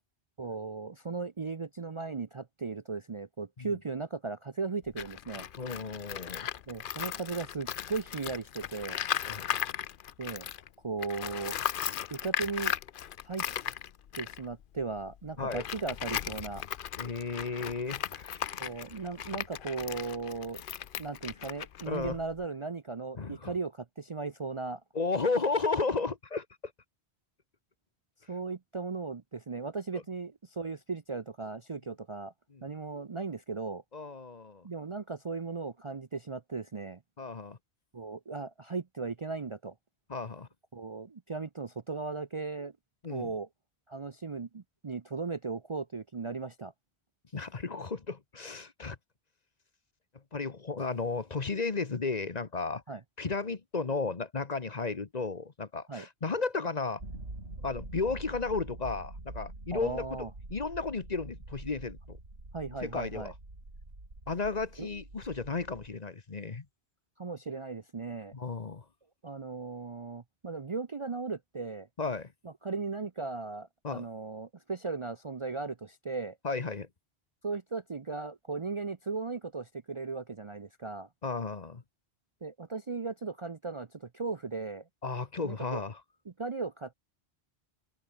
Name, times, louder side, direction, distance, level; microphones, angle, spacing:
voice 1, 0.4-5.5 6.7-9.0 10.2-10.5 10.8-11.6 12.1-12.7 13.3-13.4 14.1-16.7 18.6-20.6 21.0-24.8 28.3-32.3 32.6-33.8 34.6-37.0 37.9-39.7 40.7-42.7 43.1-43.5 43.9-46.7 52.9-53.0 55.9-56.1 59.7-60.3 62.5-63.3 64.8-64.9 67.2-68.3 69.2-71.9 72.4-76.4 77.4-81.1 82.4-84.9 85.4-85.8 86.3-86.9, right 4 dB, 35° right, 0.6 m, -37 dB
Tools, 4.9-10.7 11.0-22.4, left 9 dB, 55° left, 0.8 m, -37 dB
voice 2, 5.6-6.5 9.3-9.5 15.4-15.6 17.0-18.4 21.8-22.2 23.2-23.6 24.9-26.4 29.9-30.0 32.5-32.7 33.9-34.7 37.2-37.6 40.1-40.5 43.0-43.3 47.3-49.0 50.3-52.8 53.2-57.0 57.6-62.2 62.8-63.3 64.3-66.6 68.3-68.8 72.0-72.3 73.8-74.0 76.4-76.9 81.2-81.8 85.0-86.0, left 4 dB, 40° left, 1.2 m, -34 dB
sound 1, 57.0-66.0, right 2 dB, 80° right, 5.2 m, -45 dB
omnidirectional pair, 1.1 m